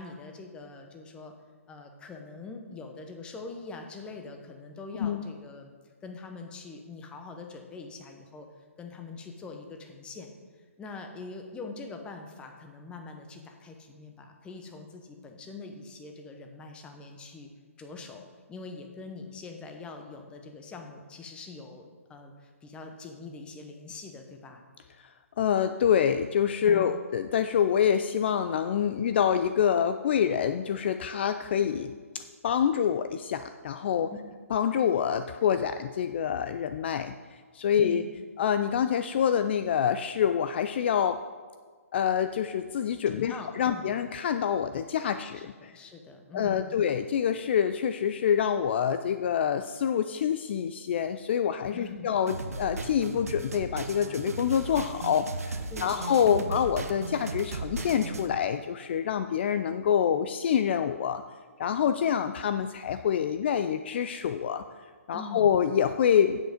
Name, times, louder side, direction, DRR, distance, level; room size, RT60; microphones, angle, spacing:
voice 1, 0.0-1.3 1.7-5.7 6.0-8.5 8.8-10.3 10.8-17.5 17.8-21.8 22.1-24.6 26.6-27.0 34.1-34.2 37.8-38.1 43.1-44.0 45.2-46.8 51.7-52.2 55.7-56.6 65.1-65.5, left 3 dB, 10° left, 4 dB, 1.0 m, -43 dB
voice 2, 25.4-31.9 32.4-34.1 34.5-37.1 37.5-38.0 38.4-41.2 41.9-45.7 46.3-61.2 61.6-64.6 65.1-66.4, left 8 dB, 45° left, 10 dB, 0.4 m, -26 dB
sound 1, 52.3-58.3, right 3 dB, 75° right, 1.0 m, -36 dB
9.1 x 7.8 x 5.1 m, 1.5 s
hypercardioid pair, 140°, 8 cm